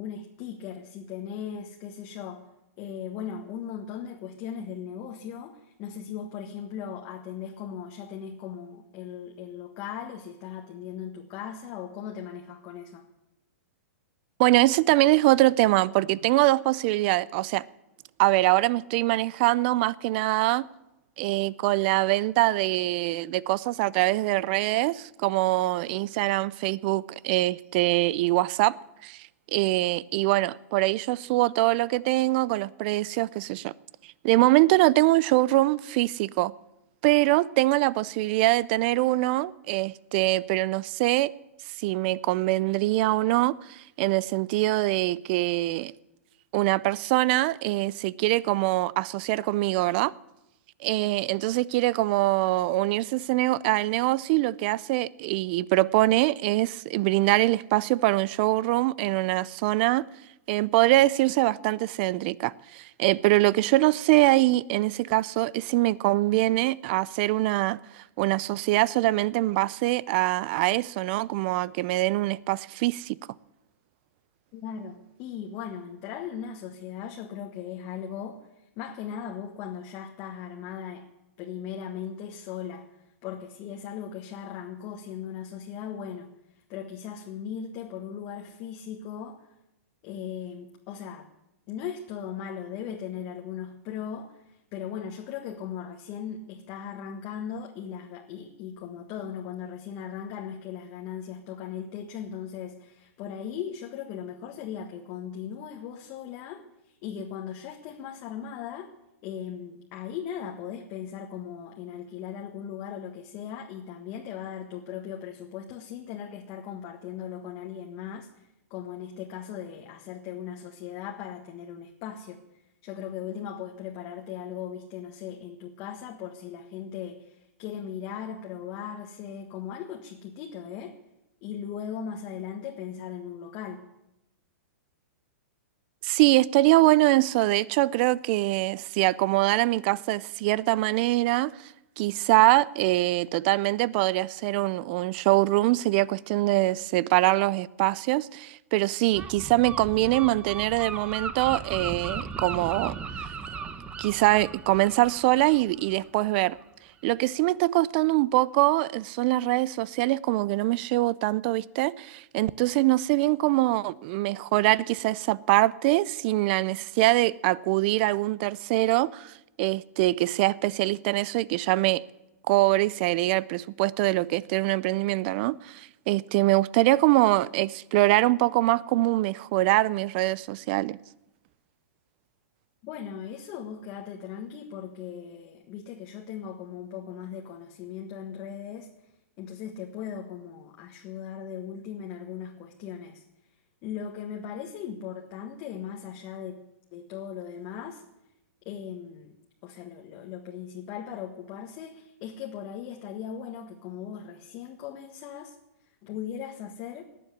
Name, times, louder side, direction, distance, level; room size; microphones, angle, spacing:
voice 1, 0.0-2.5 2.8-13.1 74.5-81.1 81.4-82.9 83.2-86.3 86.7-89.5 90.0-91.3 91.7-108.9 109.2-122.4 122.8-131.0 131.4-133.9 182.8-188.9 189.4-193.2 193.8-198.0 198.6-199.4 199.6-205.6 206.0-207.1, left 8 dB, 35° left, 1.5 m, -38 dB
voice 2, 14.4-17.6 18.2-20.6 21.2-28.8 29.0-29.2 29.5-33.7 34.2-36.5 37.0-41.3 41.8-45.9 46.5-50.1 50.8-60.1 60.5-73.2 136.0-141.5 142.0-152.9 154.0-156.6 157.0-172.0 172.5-181.0, right 18 dB, 40° right, 0.5 m, -23 dB
Gull seagull, 149.1-156.6, right 5 dB, 15° right, 0.9 m, -37 dB
18.0 x 7.6 x 10.0 m
hypercardioid pair, 145°, 8 cm